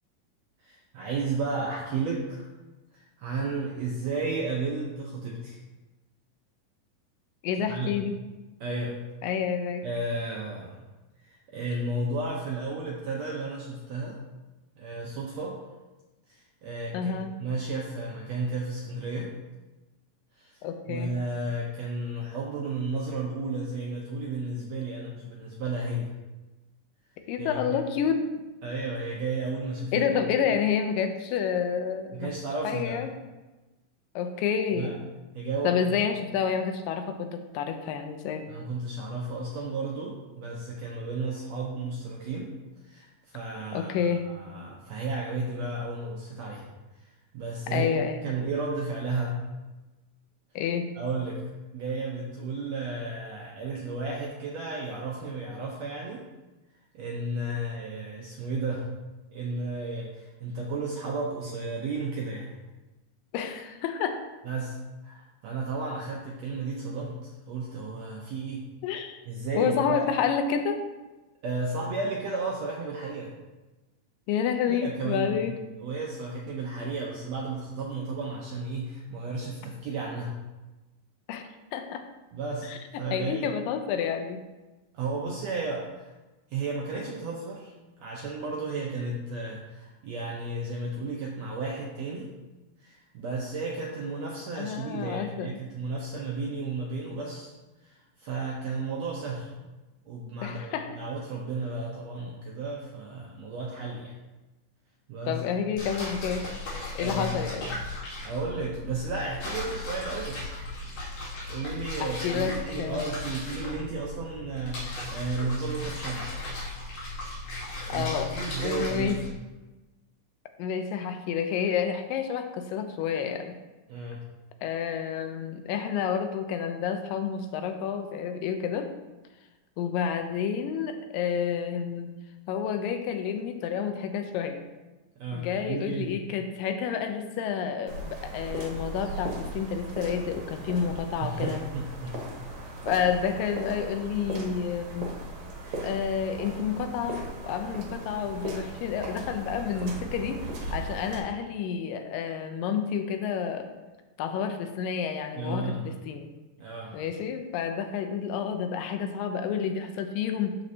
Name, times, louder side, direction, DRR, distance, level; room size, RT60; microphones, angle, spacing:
voice 1, 0.6-2.5 2.9-5.6 7.7-7.9 8.6-8.9 9.8-10.8 11.2-14.2 14.8-15.6 16.3-19.3 20.4-26.1 27.4-27.8 28.6-30.2 32.1-33.0 34.7-34.9 35.3-36.1 38.5-42.5 42.8-43.1 43.3-46.6 47.3-47.9 48.2-49.4 51.0-51.4 51.7-56.2 56.9-58.8 59.3-62.5 64.4-64.8 65.0-68.7 69.3-70.0 71.4-73.3 74.7-75.5 75.8-80.3 82.3-82.7 83.0-83.5 84.9-86.1 86.5-87.7 88.0-92.3 92.8-97.5 97.8-99.5 100.1-104.2 105.1-105.4 107.0-107.6 108.2-110.5 111.0-111.2 111.4-116.4 117.8-119.3 123.9-124.2 135.2-136.1 141.2-142.2 145.6-145.9 155.3-155.9 156.6-157.0, right 3 dB, 75° right, -2 dB, 1.5 m, -33 dB
voice 2, 7.4-8.1 9.2-9.9 16.9-17.3 20.6-21.1 27.3-28.2 29.9-32.3 32.6-33.1 34.2-34.9 35.6-38.5 43.7-44.2 47.7-48.2 50.6-50.9 63.3-64.2 68.8-69.2 69.6-70.8 74.3-75.6 81.3-82.0 82.6-82.8 83.1-84.4 94.6-95.5 100.4-101.0 105.3-106.5 106.9-107.7 112.0-113.0 117.9-118.3 118.6-119.2 120.6-123.6 124.6-128.9 129.8-132.1 132.5-134.6 135.3-141.6 142.8-145.1 145.8-150.4 150.7-153.7 154.2-156.3 156.9-160.6, left 7 dB, 85° left, 6 dB, 2.3 m, -29 dB
sound 1, 105.8-119.3, left 2 dB, 70° left, 3.7 m, -37 dB
sound 2, 137.9-151.2, right 2 dB, 60° right, 1.7 m, -38 dB
12.5 x 4.2 x 2.7 m, 1.1 s
omnidirectional pair, 3.9 m